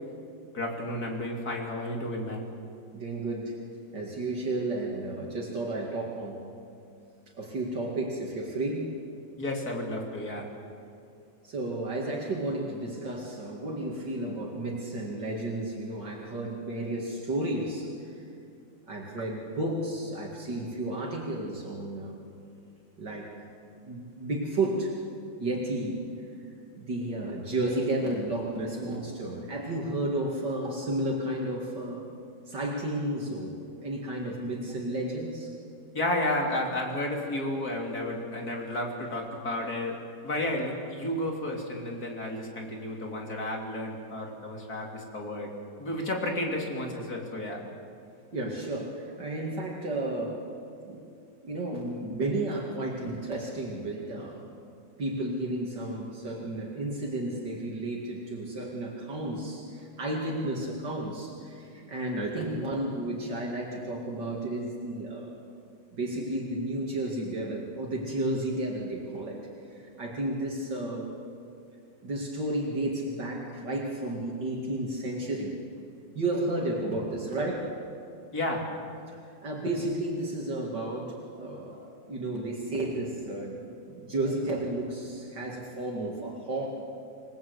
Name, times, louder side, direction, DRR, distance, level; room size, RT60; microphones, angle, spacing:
voice 1, 0.5-2.5 9.4-10.5 35.9-40.0 40.2-45.5 45.8-47.6 78.3-78.6, left 1 dB, 50° left, 0 dB, 3.6 m, -32 dB
voice 2, 2.9-3.6 3.9-6.5 7.4-9.0 11.4-18.1 18.9-22.2 23.0-23.3 23.8-24.9 25.4-26.0 26.8-32.0 32.5-35.5 48.3-50.4 50.9-51.1 51.4-54.5 55.0-65.4 65.9-71.1 72.0-75.6 76.1-77.7 79.1-86.7, right 1 dB, 65° right, -2 dB, 3.0 m, -32 dB
26.5 x 19.5 x 8.0 m, 2.5 s
omnidirectional pair, 2.0 m